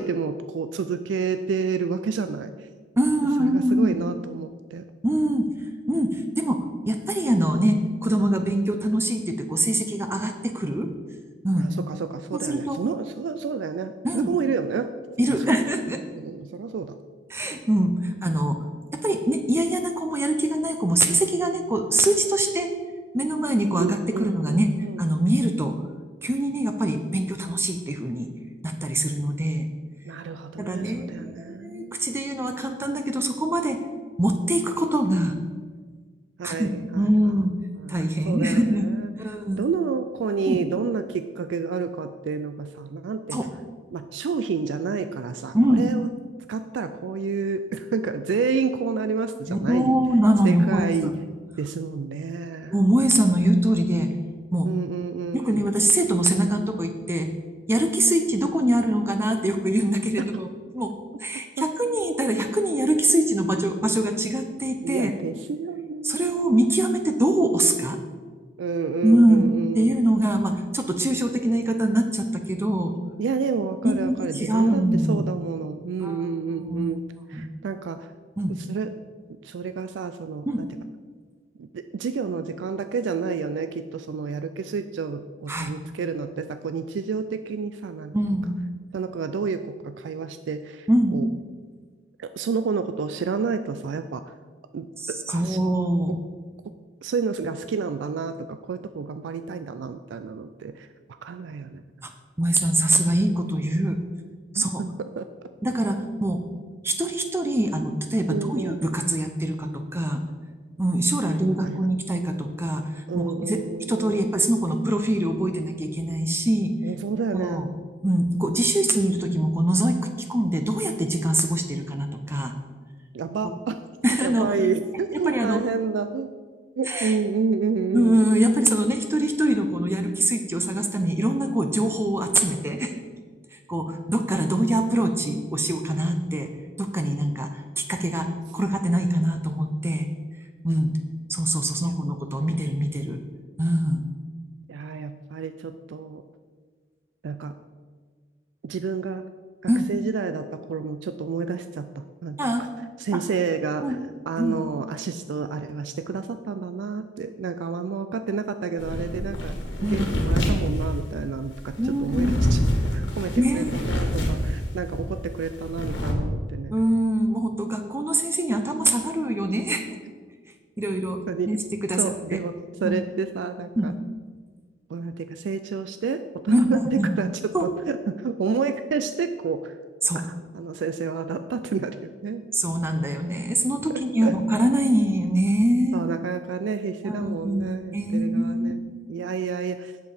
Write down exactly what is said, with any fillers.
でもこう続けてるわけじゃない。うん、それがすごいなと思って。うんうん、でもやっぱりあのね、子供が勉強楽しいって言ってこう成績が上がってくる。うあ、そうん、かそうか、そうだよね。その、そうそうだよね。うそういう子もいるよん、ね。いる。そりゃそう。うん、そりゃそうだ。うん、あのやっぱりね、嫌々な子もやる気がない子も成績がね、こう数値として目の前にこう上がってくるのがね、あの見えると急にね、やっぱり勉強楽しいっていう風になったりするので、なるほどね。そうだよね、口で言うのは簡単だけど、そこまで持っていくことが、はい、うん、大変。そうだよね。どの子にどんなきっかけがあるかっていうのがさ、なんていうの、まあ、商品じゃないからさ、これを使ったらこういうなんか全員こうなりますじゃない世界ですもんね。もう萌さんの言う通りで、もうよくね、私生徒の背中のとこ行ってやる気スイッチどこにあるのかなってよく言うんだけれども、もうひゃくにんいたらひゃくにんやる気スイッチの場所、場所が違っていて、それを見極めてどう押すかっていうのが、まあ、ちょっと抽象的な言い方になっちゃったけど、いやでも分かる分かる、自分だってそうだもの。うんうんうんうん。なんかそれそれがさ、そのなんていうか、授業の時間だけじゃないよね、きっとそのやる気スイッチを見つけるのってさ、こう日常的にさ、なんていうか、その子がどういう子か会話して、こうその子のことを知らないとさ、やっぱそうそういうのが好きなんだなとか、こういうとこ頑張りたいんだなみたいなのって分かんないよね。萌さん、さすがいいこと言う。そうだからもう一人一人、あの例えばどういう部活やってるかとか、うん、将来どういう学校に行きたいかとか、もうぜ一通りやっぱりその子のプロフィールを覚えてなきゃいけないし、えそうだよね。こう、うん、こう自習室にいる時もこう覗き込んでどうやって時間過ごしてるかなとか、やばやばいやっぱりあの大変だ。うん、やっぱりそのね、一人一人のこのやる気スイッチを探すためにいろんなこう情報を集めてこうどっからどういうアプローチをしようかなって、どっかになんかきっかけが転がってないかなと思って、うん、そうそうそう、その子のことを見てる見てる。うん、いややっぱりちょっとなんか自分が学生時代だった頃もちょっと思い出しちゃった。なんか先生があのアシストあれはしてくださったんだなって、なんかあんま分かってなかったけど、あれでなんか元気もらえたもんなみたいなのとかちょっと思い出しちゃう。褒めてくれたなとか、なんか怒ってくれたなみたいな思ってね。うん、もう本当学校の先生に頭下がるよね。いろいろしてくださって。でもそれってさ、なんか、うん、なんていうか成長して大人になってからちょっと思い返してこう、そうあの先生はだったってなるよね。そうなんだよね。その時には分からないよね。そうなかなかね、必死だもんね、言ってる側ね。いやいやいや。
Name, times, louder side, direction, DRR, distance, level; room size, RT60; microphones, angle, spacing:
voice 1, 0.0-2.7 3.4-4.8 11.6-14.9 15.3-15.4 16.2-17.0 23.7-25.0 30.1-32.0 36.4-37.5 37.8-39.1 39.6-43.4 43.9-46.1 46.5-50.0 50.4-51.1 51.6-52.8 54.6-55.7 61.6-61.7 64.8-66.6 68.6-69.9 73.2-74.8 75.1-77.0 77.3-78.1 78.5-78.9 79.4-80.7 81.6-88.1 88.9-91.3 92.2-94.3 94.7-94.9 95.3-95.6 97.0-100.9 101.2-101.8 104.5-105.3 108.3-108.8 111.3-111.8 113.1-114.3 116.8-117.7 123.1-123.8 124.1-126.3 126.8-128.2 141.8-142.0 142.4-142.5 144.7-146.2 147.2-147.6 148.6-149.2 149.9-152.7 153.0-154.0 154.3-159.5 159.8-162.6 162.9-166.7 171.3-171.5 172.0-172.5 172.8-173.9 174.9-179.8 180.1-182.4 183.9-184.4 185.9-188.8 189.1-189.9, right 5 dB, 80° right, 10 dB, 0.3 m, -29 dB
voice 2, 3.0-4.0 5.0-5.5 5.9-10.9 11.4-11.7 12.3-12.8 14.0-14.3 15.2-16.0 17.3-18.6 18.9-22.7 23.1-25.8 26.2-28.3 28.6-29.7 30.6-33.8 34.2-35.3 36.4-36.7 36.9-37.6 37.9-38.9 39.1-39.6 40.5-40.6 43.3-43.5 45.5-45.9 49.5-51.2 52.7-54.1 54.5-54.7 55.3-57.3 57.7-60.5 60.7-60.9 61.2-65.1 66.0-68.0 69.0-69.5 69.7-72.9 73.8-75.3 76.0-76.3 76.6-76.9 77.3-77.5 78.4-78.6 80.5-80.7 85.5-85.7 88.1-88.6 90.9-91.2 95.0-96.2 102.0-102.1 102.4-104.0 104.5-104.8 105.6-106.4 106.8-110.2 110.8-113.6 113.9-116.8 117.3-117.7 118.0-120.0 120.3-122.5 124.0-124.6 125.2-125.6 126.9-127.2 127.9-132.9 133.7-136.5 136.8-137.5 137.8-140.1 140.6-140.9 141.3-143.2 143.6-144.0 149.7-149.9 152.4-152.7 153.1-153.2 153.8-154.0 154.4-154.6 159.8-160.1 161.8-162.4 163.4-163.7 166.7-170.0 170.8-171.2 171.5-172.4 172.8-172.9 173.8-173.9 176.5-176.7 177.0-177.1 177.5-177.7 180.0-180.2 182.5-186.0 187.0-188.7, right 1 dB, 15° right, 6 dB, 0.5 m, -23 dB
sound 1, 158.8-165.1 165.4-166.1, equal, 80° left, 1.5 m, -26 dB
7.8 x 6.9 x 4.9 m, 1.5 s
head